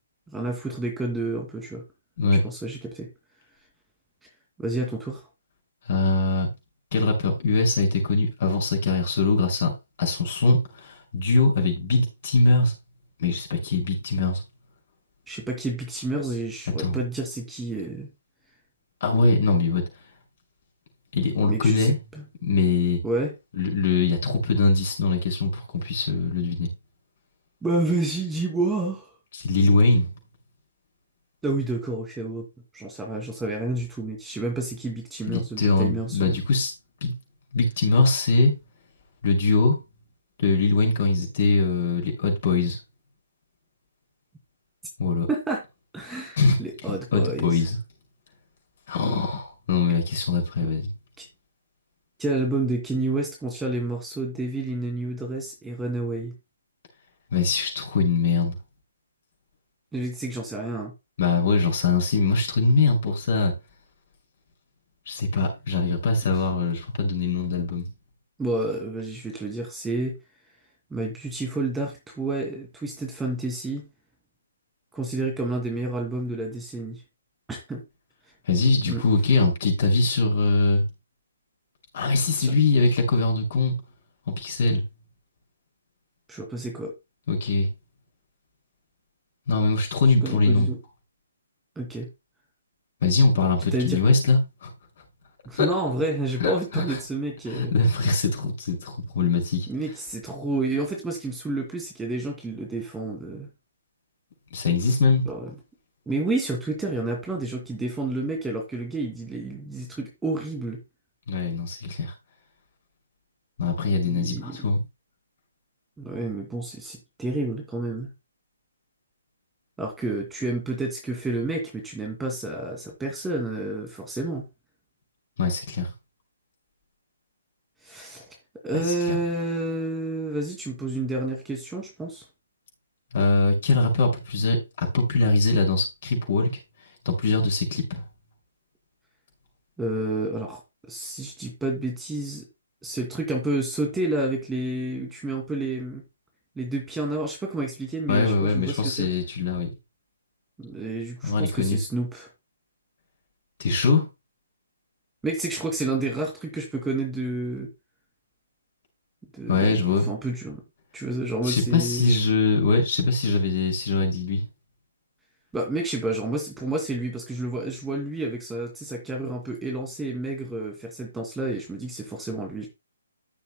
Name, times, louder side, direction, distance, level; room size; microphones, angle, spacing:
voice 1, 0.3-1.8 2.4-3.1 4.6-5.2 15.3-18.1 21.5-22.2 23.0-23.3 27.6-29.1 31.4-32.4 32.7-36.4 45.3-45.6 45.9-47.6 51.2-51.3 52.2-56.3 59.9-60.9 68.4-70.2 70.9-73.8 74.9-77.0 77.5-77.8 78.9-79.0 82.4-82.6 86.3-86.9 90.2-90.8 91.8-92.1 93.7-94.0 95.5-97.7 99.7-103.5 105.3-105.5 106.1-110.8 114.0-114.6 116.0-118.1 119.8-124.5 127.8-128.3 128.6-132.2 139.8-140.6 140.9-142.4 142.8-146.0 146.6-149.1 150.6-152.3 155.2-157.7 159.3-160.6 160.9-162.2 165.5-172.7, right 2 dB, 5° right, 2.4 m, -29 dB
voice 2, 5.9-6.5 6.9-12.7 13.2-14.4 16.8-17.0 19.0-19.9 21.1-22.0 22.4-23.0 23.6-26.7 29.3-30.1 35.3-36.7 37.0-37.1 37.5-38.6 39.2-39.8 40.4-42.8 45.0-45.3 46.4-46.6 47.1-47.8 48.9-50.9 57.3-58.6 61.2-63.5 65.1-67.9 78.5-80.8 81.9-83.8 84.3-84.8 87.3-87.7 89.5-90.7 93.0-94.7 95.6-95.7 96.4-97.0 97.5-99.7 104.5-105.2 111.3-112.1 113.6-114.8 125.4-125.9 128.7-129.2 133.1-136.5 137.1-138.0 148.1-149.7 151.2-151.8 153.6-154.1 159.5-160.1 161.4-164.5, left 3 dB, 45° left, 5.6 m, -22 dB
15.0 x 7.0 x 2.2 m
figure-of-eight pair, 135°, 0 cm